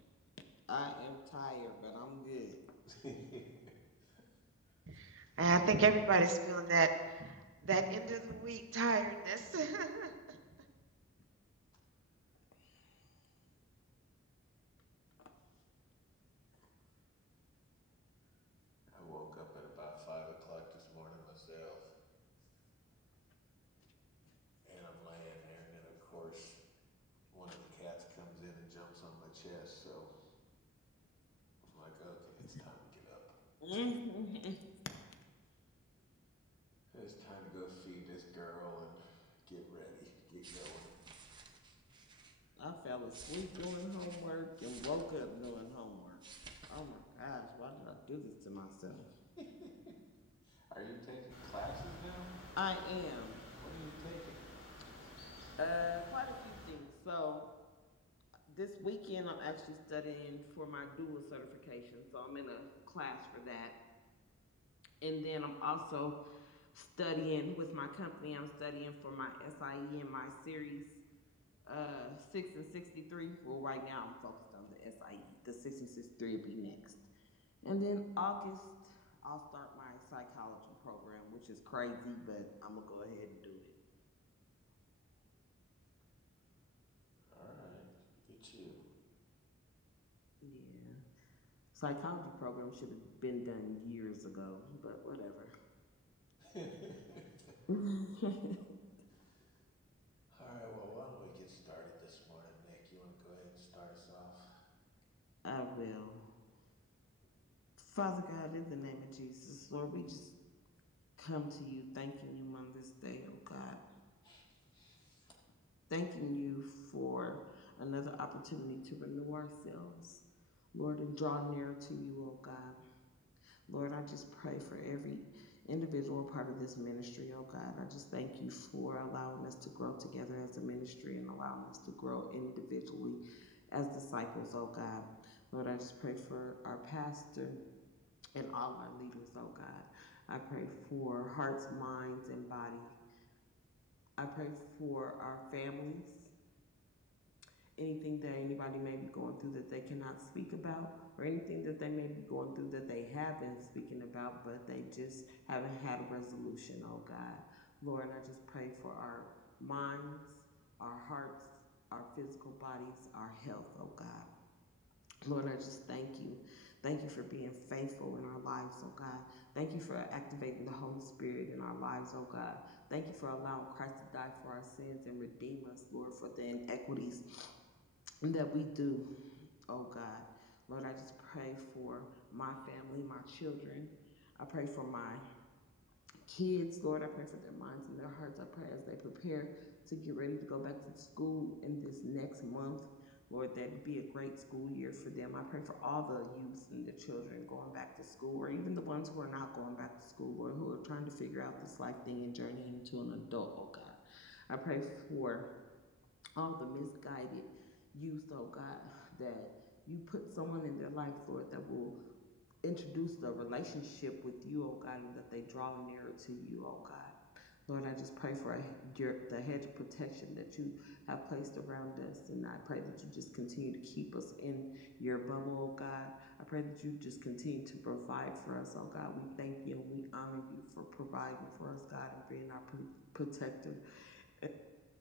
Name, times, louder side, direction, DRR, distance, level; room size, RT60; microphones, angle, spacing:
voice 1, 0.7-2.6 15.2-15.3 27.5-27.6 32.4-32.5 33.6-34.6 42.6-46.2 46.7-49.1 52.6-53.4 54.8-54.9 55.6-57.4 58.5-63.7 65.0-70.8 71.6-76.9 77.6-83.7 90.4-91.0 91.7-95.6 97.7-98.6 105.4-106.3 107.8-110.3 111.2-113.8 115.9-120.2 120.7-122.9 123.4-137.6 138.3-142.9 144.2-144.5 144.8-146.0 147.8-159.3 159.6-160.2 160.8-161.3 161.9-164.2 165.2-177.6 178.2-182.1 182.3-183.9 184.4-185.3 186.1-192.8 193.1-205.5 206.4-207.4 207.9-209.5 209.9-211.9 212.6-232.8 233.1-234.5, left 3 dB, 70° left, 7 dB, 0.7 m, -43 dB
voice 2, 2.8-3.4 4.0-4.2 18.9-21.9 24.6-26.6 27.3-30.3 31.6-33.2 33.7-33.8 36.9-41.0 49.4-50.0 50.4-52.3 53.6-54.4 87.2-87.9 88.3-88.8 96.4-97.7 99.1-99.6 100.3-104.7 114.2-114.5 114.7-115.3, equal, 25° left, -3 dB, 1.9 m, -52 dB
voice 3, 4.9-7.4 7.6-10.4, right 3 dB, 65° right, 7 dB, 0.8 m, -32 dB
sound 1, 40.2-42.4 42.9-45.8 46.1-46.9 47.2-47.4, right 4 dB, 25° right, 0.7 m, -55 dB
sound 2, 51.3-56.7, left 1 dB, 85° left, 2.9 m, -53 dB
15.5 x 13.5 x 2.6 m, 1.3 s
head